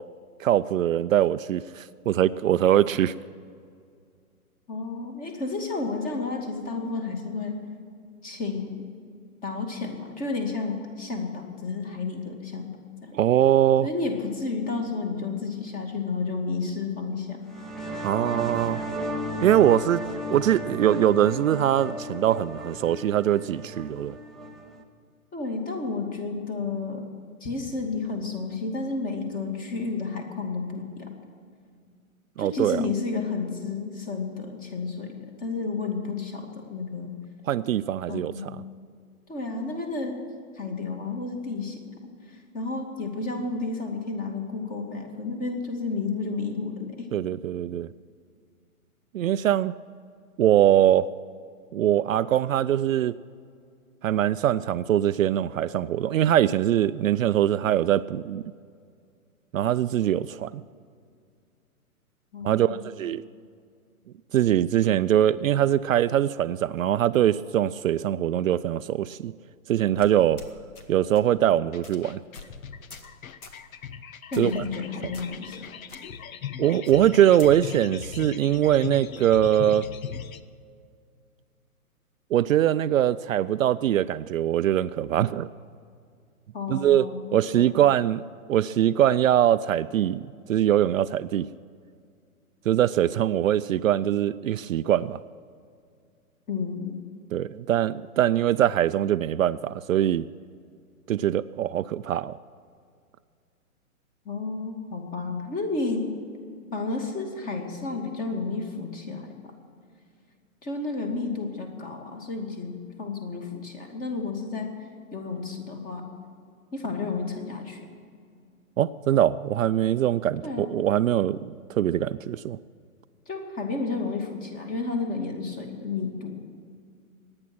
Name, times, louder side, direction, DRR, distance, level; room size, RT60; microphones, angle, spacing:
voice 1, 0.4-3.1 13.1-13.9 18.0-18.8 19.4-20.0 20.3-24.2 32.4-32.8 37.5-38.3 47.1-47.9 49.1-49.7 50.4-51.1 51.7-53.2 54.0-58.4 59.5-60.6 62.4-63.2 64.3-69.3 69.7-70.4 70.9-72.2 74.4-74.6 76.6-79.9 82.3-85.5 86.7-87.1 87.3-88.2 88.5-90.2 90.5-91.5 92.7-95.2 97.3-100.3 101.1-102.4 118.8-122.6, right 11 dB, 65° right, 13 dB, 0.5 m, -22 dB
voice 2, 4.7-7.6 8.2-8.7 9.4-12.7 13.0-13.1 13.8-17.4 25.3-27.1 27.4-31.1 32.4-37.1 38.1-38.5 39.3-40.2 40.6-41.8 42.3-47.1 62.3-62.8 74.3-75.7 76.7-76.8 86.5-87.7 96.5-97.0 104.3-106.0 106.7-109.3 110.6-114.7 115.1-116.0 116.7-117.8 120.4-120.7 123.3-126.4, left 4 dB, 20° left, 4 dB, 2.3 m, -31 dB
sound 1, 17.4-24.8, equal, ahead, 0.7 m, -34 dB
sound 2, 70.0-70.9 71.1-71.4 71.8-72.0 72.3-72.6 72.9-73.1 73.4-73.6 74.3-74.6 75.1-75.6 75.9-76.0 76.8-77.5, left 3 dB, 85° left, 2.2 m, -45 dB
sound 3, 71.7-80.4, left 8 dB, 65° left, 1.0 m, -38 dB
24.0 x 9.9 x 6.1 m, 2.2 s
hypercardioid pair, 135°, 44 cm